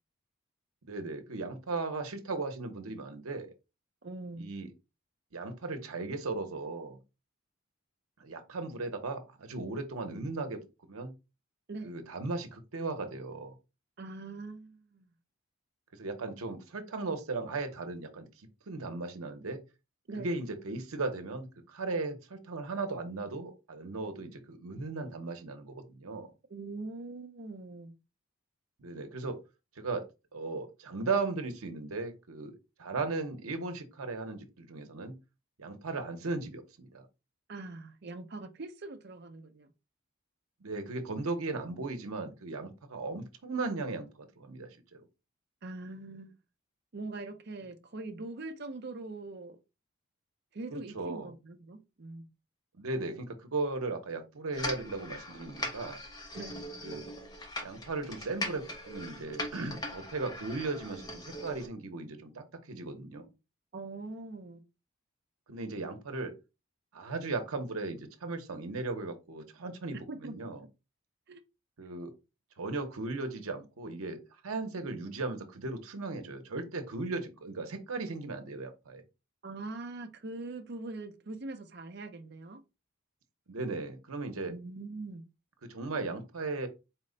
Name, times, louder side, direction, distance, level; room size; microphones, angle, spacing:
voice 1, 0.8-3.5 4.4-4.7 5.3-7.0 8.2-10.6 10.9-11.1 11.8-13.5 15.9-18.3 18.7-19.6 20.1-26.3 28.8-29.4 29.8-32.5 32.8-35.2 35.6-37.0 40.6-45.1 50.7-51.3 52.8-56.0 56.8-57.0 57.6-63.3 65.5-66.3 66.9-70.6 71.8-72.1 72.6-79.0 83.5-84.5 85.6-86.7, right 3 dB, 80° right, 0.8 m, -37 dB
voice 2, 4.0-4.5 11.7-12.0 14.0-15.1 20.1-20.3 26.5-28.0 37.5-39.7 45.6-46.3 46.9-49.6 50.5-52.3 56.3-56.6 63.7-64.6 69.9-70.5 71.3-71.4 79.4-82.6 84.5-85.2, right 2 dB, 50° right, 0.5 m, -42 dB
sound 1, 54.5-61.7, left 1 dB, 20° left, 0.6 m, -40 dB
4.2 x 2.1 x 3.8 m
head